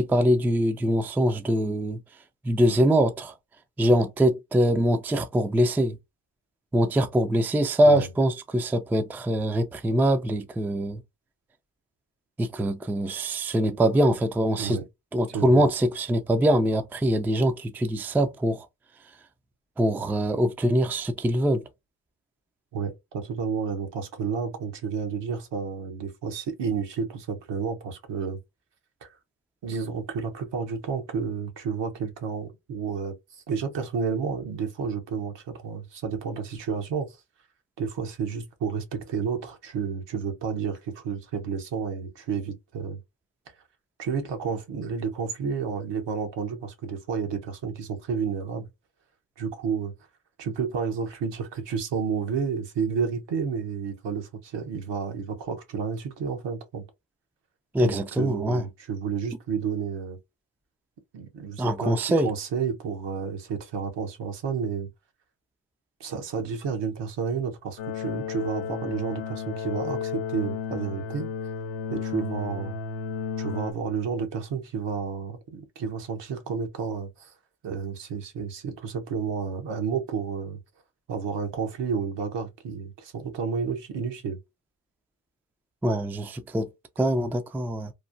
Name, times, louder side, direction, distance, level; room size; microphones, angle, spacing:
voice 1, 0.0-2.0 2.4-3.3 3.8-6.0 6.7-11.0 12.4-14.8 15.1-18.7 19.8-21.6 57.7-58.6 61.6-62.3 85.8-86.7 87.0-87.9, equal, 5° right, 0.3 m, -23 dB
voice 2, 15.3-15.6 22.7-28.4 29.0-29.1 29.6-37.2 37.8-43.0 44.0-48.7 49.4-49.9 50.4-56.8 57.8-60.2 61.1-64.9 66.0-71.3 71.9-72.8 73.4-77.3 77.6-80.6 81.1-84.4, right 6 dB, 70° right, 1.0 m, -31 dB
sound 1, 67.8-73.7, left 6 dB, 75° left, 0.6 m, -33 dB
3.1 x 2.1 x 2.5 m
supercardioid pair, 60°, 44 cm